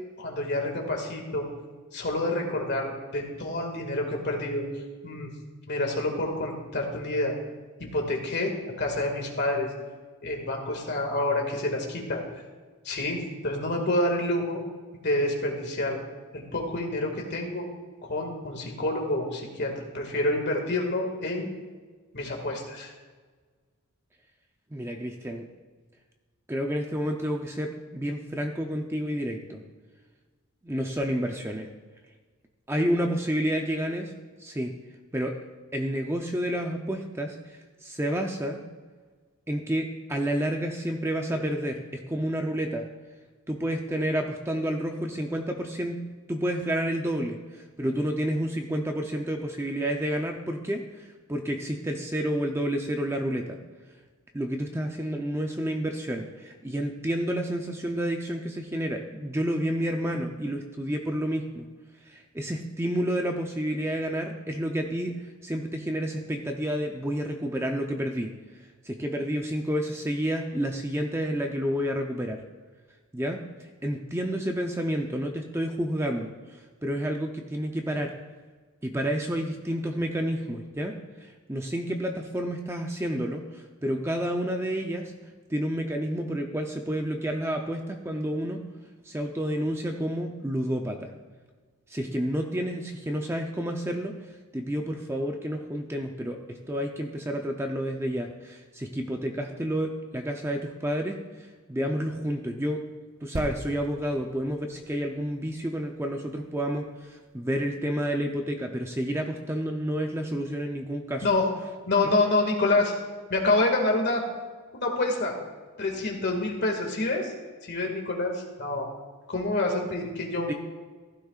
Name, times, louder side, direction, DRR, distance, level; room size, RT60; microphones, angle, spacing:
voice 1, 0.2-1.5 1.9-4.7 5.0-5.3 5.7-7.4 7.8-8.5 8.8-9.7 10.2-12.2 12.8-14.6 15.0-16.0 16.3-17.7 18.0-21.5 22.1-22.9 111.2-111.5 111.9-112.9 113.3-114.2 114.7-115.4 115.8-117.3 117.6-118.9 119.3-120.5, left 2 dB, 50° left, 1 dB, 2.1 m, -27 dB
voice 2, 24.7-25.5 26.5-29.6 30.6-31.7 32.7-34.1 34.4-34.7 35.1-35.4 35.7-38.6 39.5-42.9 43.5-46.0 46.3-53.6 54.3-61.7 62.1-68.3 68.8-72.4 73.1-73.5 73.8-76.3 76.8-78.1 78.8-85.1 85.5-88.6 89.1-91.1 91.9-94.2 94.5-102.8 103.2-111.2 120.5-120.6, equal, 10° right, 3 dB, 0.6 m, -30 dB
sound 1, 103.3-106.9 107.6-107.7, right 1 dB, 85° right, 1.2 m, -41 dB
15.5 x 12.5 x 2.5 m, 1.4 s
head